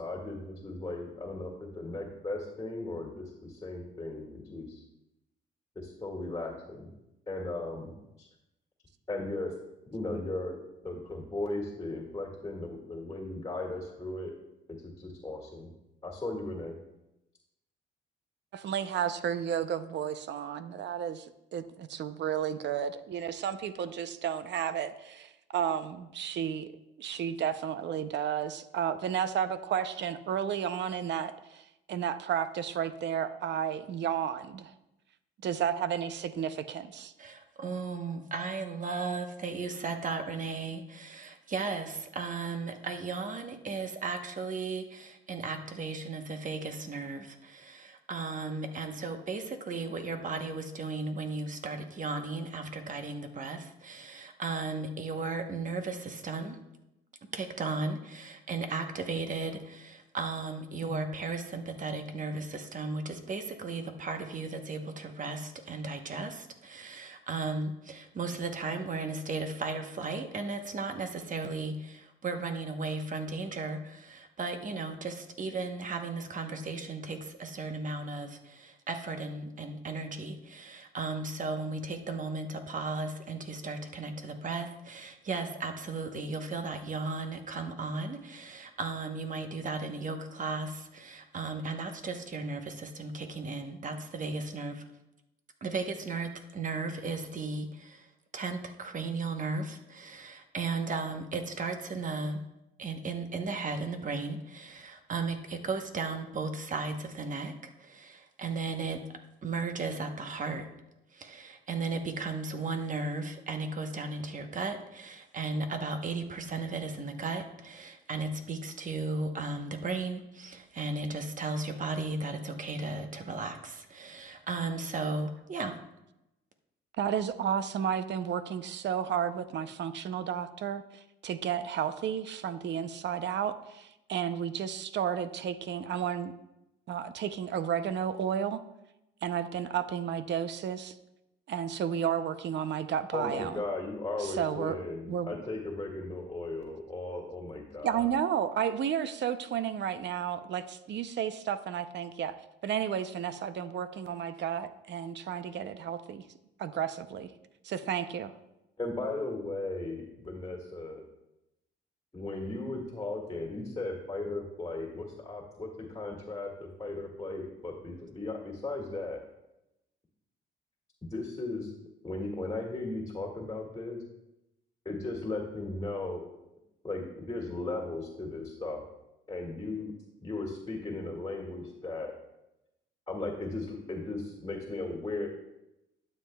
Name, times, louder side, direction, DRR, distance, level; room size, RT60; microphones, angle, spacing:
voice 1, 0.0-4.8 5.8-6.9 7.3-8.3 9.1-9.6 9.9-10.6 10.8-14.3 14.7-15.7 16.0-16.8 143.1-148.0 158.8-161.0 162.1-169.2 171.1-171.7 172.0-174.0 174.9-176.2 176.8-178.8 179.3-179.9 180.2-182.1 183.1-185.3, left 2 dB, 20° left, -1 dB, 1.9 m, -36 dB
voice 2, 18.5-26.7 27.0-34.7 35.4-37.1 127.0-136.3 136.9-138.6 139.2-141.0 141.5-143.6 144.2-144.8 145.1-145.4 147.8-156.2 156.6-157.3 157.6-158.3, right 9 dB, 65° right, 12 dB, 0.6 m, -32 dB
voice 3, 37.2-56.6 57.3-94.8 95.6-102.4 102.8-109.0 109.4-110.7 111.1-125.7, right 3 dB, 40° right, 6 dB, 1.0 m, -35 dB
12.0 x 7.5 x 2.3 m, 0.90 s
cardioid pair, 90°, 20 cm